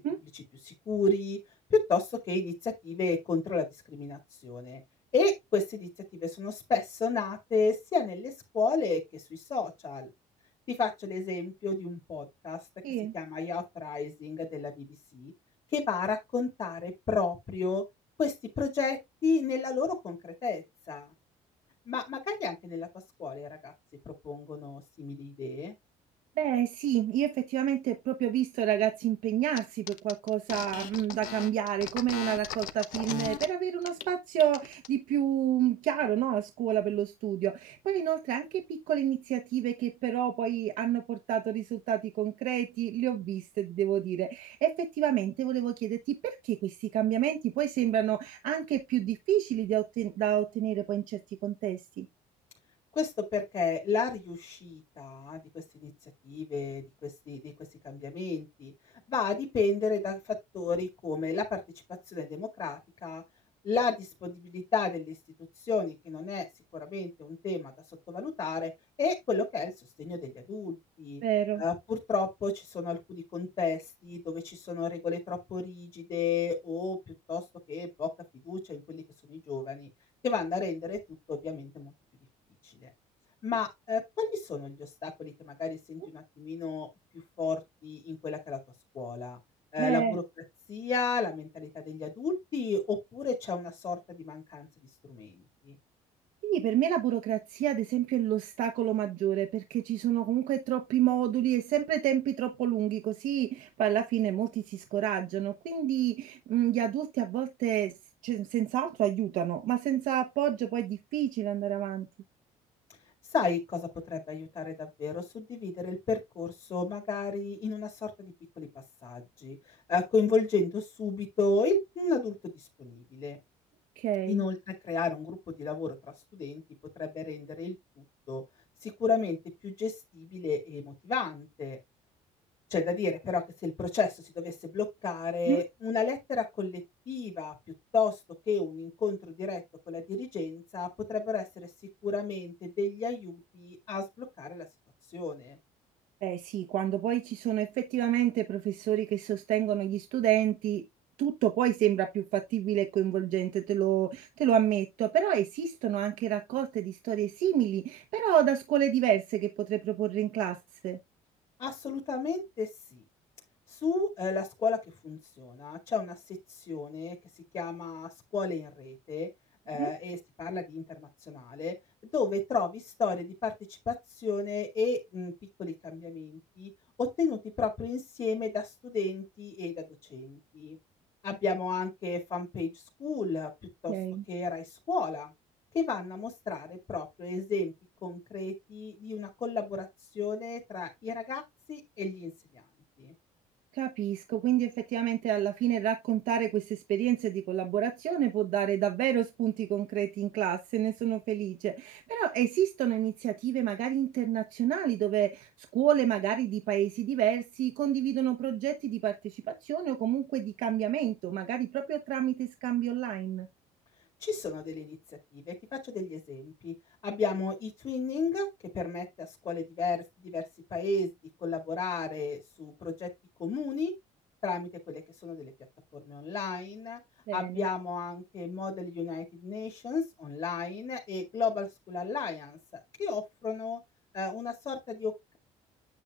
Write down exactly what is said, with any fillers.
Mh. Pubblici più sicuri, piuttosto che iniziative contro la discriminazione. E queste iniziative sono spesso nate sia nelle scuole che sui social. Ti faccio l'esempio di un podcast che si Sì. chiama Youth Rising della B B C, che va a raccontare proprio questi progetti nella loro concretezza. Ma magari anche nella tua scuola i ragazzi propongono simili idee? Beh sì, io effettivamente proprio ho visto ragazzi impegnarsi per qualcosa, mhmm, da cambiare, come una raccolta firme per avere uno spazio di più, mhmm, chiaro, no, a scuola per lo studio. Poi inoltre anche piccole iniziative che però poi hanno portato risultati concreti, le ho viste, ti devo dire. Effettivamente volevo chiederti perché questi cambiamenti poi sembrano anche più difficili da otten da ottenere poi in certi contesti? Questo perché la riuscita di queste iniziative, di questi di questi cambiamenti, va a dipendere da fattori come la partecipazione democratica, la disponibilità delle istituzioni, che non è sicuramente un tema da sottovalutare, e quello che è il sostegno degli adulti. Vero. Uhm, purtroppo ci sono alcuni contesti dove ci sono regole troppo rigide o piuttosto che poca fiducia in quelli che sono i giovani, che vanno a rendere tutto ovviamente molto più difficile. Ma, ehm, quali sono gli ostacoli che magari senti un attimino più forti in quella che è la tua scuola? Ehm, la Beh burocrazia, la mentalità degli adulti, oppure c'è una sorta di mancanza di strumenti? Quindi per me la burocrazia, ad esempio, è l'ostacolo maggiore, perché ci sono comunque troppi moduli e sempre tempi troppo lunghi, così poi alla fine molti si scoraggiano. Quindi, mhmm, gli adulti a volte s cioè senz'altro aiutano, ma senza appoggio poi è difficile andare avanti. Sai cosa potrebbe aiutare davvero? Suddividere il percorso magari in una sorta di piccoli passaggi, ehm, coinvolgendo subito il un adulto disponibile. Okay. Inoltre creare un gruppo di lavoro tra studenti potrebbe rendere il tutto sicuramente più gestibile e motivante. C'è da dire però che se il processo si dovesse Mh. bloccare, una lettera collettiva piuttosto che un incontro diretto con la dirigenza potrebbero essere sicuramente degli aiuti a sbloccare la situazione. Eh sì, quando poi ci sono effettivamente professori che sostengono gli studenti, tutto poi sembra più fattibile e coinvolgente, te lo te lo ammetto. Però esistono anche raccolte di storie simili, però da scuole diverse che potrei proporre in classe. Assolutamente sì. Su, ehm, La scuola che funziona c'è una sezione che si chiama Scuole in rete, Mh. ehm, e si parla di internazionale, dove trovi storie di partecipazione e, mhmm, piccoli cambiamenti ottenuti proprio insieme da studenti e da docenti. Abbiamo anche Fanpage School, piuttosto Okay. che Rai Scuola, che vanno a mostrare proprio esempi concreti di una collaborazione tra i ragazzi e gli insegnanti. Capisco, quindi effettivamente alla fine raccontare queste esperienze di collaborazione può dare davvero spunti concreti in classe, ne sono felice. Però esistono iniziative magari internazionali dove scuole magari di paesi diversi condividono progetti di partecipazione o comunque di cambiamento, magari proprio tramite scambi online. Ci sono delle iniziative, ti faccio degli esempi. Abbiamo eTwinning, che permette a scuole divers diversi paesi di collaborare su progetti comuni tramite quelle che sono delle piattaforme online. Bene. Abbiamo anche Model United Nations online e Global School Alliance, che offrono, ehm, una sorta di oc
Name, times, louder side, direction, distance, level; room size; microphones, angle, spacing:
voice 1, 0.3-1.4 1.7-4.8 5.1-10.1 10.7-12.6 13.1-14.9 15.1-15.3 15.7-17.8 18.2-21.1 21.9-22.9 23.2-23.7 24.1-25.7 52.9-55.9 56.2-57.5 57.8-58.7 59.1-61.6 62.1-63.2 63.6-65.2 65.6-66.5 66.7-67.7 68.1-68.7 69.0-71.2 71.6-77.0 77.3-78.1 78.4-79.0 79.3-79.9 80.2-81.0 81.3-81.9 82.6-82.9 83.4-86.9 87.4-88.6 88.9-89.4 89.7-90.2 90.7-94.7 95.1-95.7 113.3-118.7 119.0-123.4 124.3-124.6 124.8-125.9 126.3-126.6 127.0-127.7 128.3-128.4 128.8-129.4 129.6-131.8 132.7-136.8 137.1-137.5 137.9-138.2 138.5-139.6 139.9-141.7 142.0-144.7 145.1-145.6 161.6-163.0 163.7-167.1 167.5-169.3 169.7-171.7 172.1-175.3 175.6-176.7 177.0-180.8 181.2-183.5 183.8-183.9 184.3-185.3 185.7-187.7 188.0-189.9 190.1-191.4 191.7-192.3 193.0-193.1 214.2-215.0 215.3-216.7 217.0-218.5 218.7-220.4 220.7-221.1 221.4-223.1 223.4-223.9 224.4-225.5 225.9-227.0 227.3-232.6 233.0-233.8 234.1-235.4, left 4 dB, 40° left, 2.2 m, -32 dB
voice 2, 26.4-52.1 71.2-71.6 89.8-90.2 96.4-107.9 108.2-112.1 124.0-124.4 135.5-135.6 146.2-150.8 151.2-160.6 160.8-161.0 169.8-169.9 183.9-184.2 193.7-213.5 227.3-227.6, right 11 dB, 75° right, 1.0 m, -29 dB
sound 1, 29.5-29.6 29.9-33.4 33.8-34.1 34.4-34.9, left 12 dB, 90° left, 1.1 m, -37 dB
8.9 x 8.8 x 2.4 m
cardioid pair, 140°, 14 cm